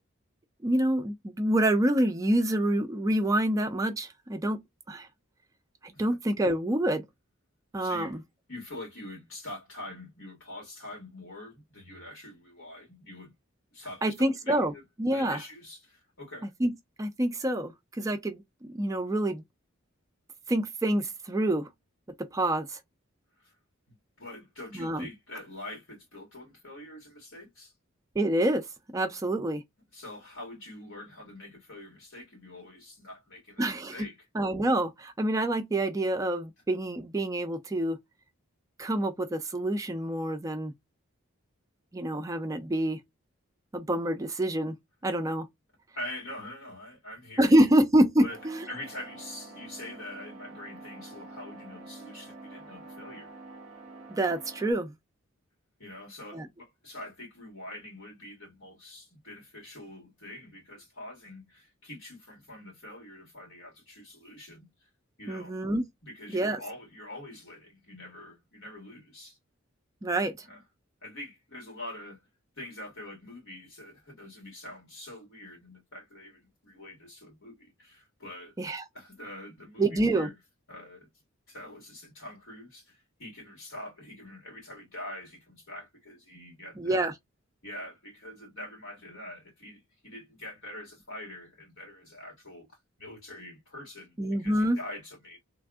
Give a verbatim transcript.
You know, would I really use a re rewind that much? I don't I don't think I would. So you Um you feel like you would stop time you would pause time more than you would actually rewind? You would stop I think yourself from making so, the the yeah. issues? Okay. I think I think so, 'cause I could, you know, really think things through with the pause. But don't you Um think that life is built on failures and mistakes? It is, absolutely. So how would you learn how to make a failure mistake if you always not making that mistake? I know. I mean, I like the idea of being being able to come up with a solution more than you know, having it be a bummer decision. I don't know. I no, no, no, I I'm hearing you, but every time you s you say that, my brain thinks, "Well, how would you know the solution if you didn't know the failure?" That's true. You know, so Yeah. so I think rewinding would be the most beneficial thing because pausing keeps you from from the failure to finding out the true solution, you know, Mhm. because you're Yes. al you're always winning, you never you never lose. Right. Uh, I think there's a lotta things out there like movies that those would be sound so weird and the fact that they even relate this to a movie, but Yeah. the the They movie do. where, uh, tell what's his name, Tom Cruise, he can stop he can every time he dies, he comes back because he got that Yeah. yeah, because it that reminds me of that. If he he didn't get better as a fighter and better as a actual military person because he Mhm. died so many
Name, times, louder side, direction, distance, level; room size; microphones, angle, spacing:
voice 1, 0.6-4.6 4.9-5.1 5.8-7.0 7.7-8.2 14.0-14.7 15.0-15.4 16.6-16.7 17.0-19.4 20.5-21.7 22.3-22.8 24.7-25.1 28.2-28.7 28.9-29.6 33.6-33.9 34.3-38.0 38.8-40.7 41.9-43.0 43.7-44.8 45.0-45.5 47.4-48.6 54.1-54.9 56.3-56.5 65.3-65.8 66.3-66.6 70.0-70.5 78.6-78.8 79.8-80.3 86.8-87.1 94.2-94.8, right 1 dB, 15° right, 0.3 m, -27 dB
voice 2, 7.8-8.2 8.5-13.3 13.7-14.8 15.1-16.5 23.4-23.6 23.9-27.7 29.9-34.3 46.0-47.7 48.2-48.4 48.7-53.3 55.8-64.9 65.2-65.6 66.0-69.4 70.4-70.6 71.0-72.2 72.6-78.5 78.9-80.4 80.7-81.1 81.5-87.0 87.6-95.4, left 1 dB, 65° left, 2.1 m, -45 dB
sound 1, 48.3-54.7, right 2 dB, 30° right, 0.9 m, -47 dB
3.3 x 2.5 x 2.2 m
head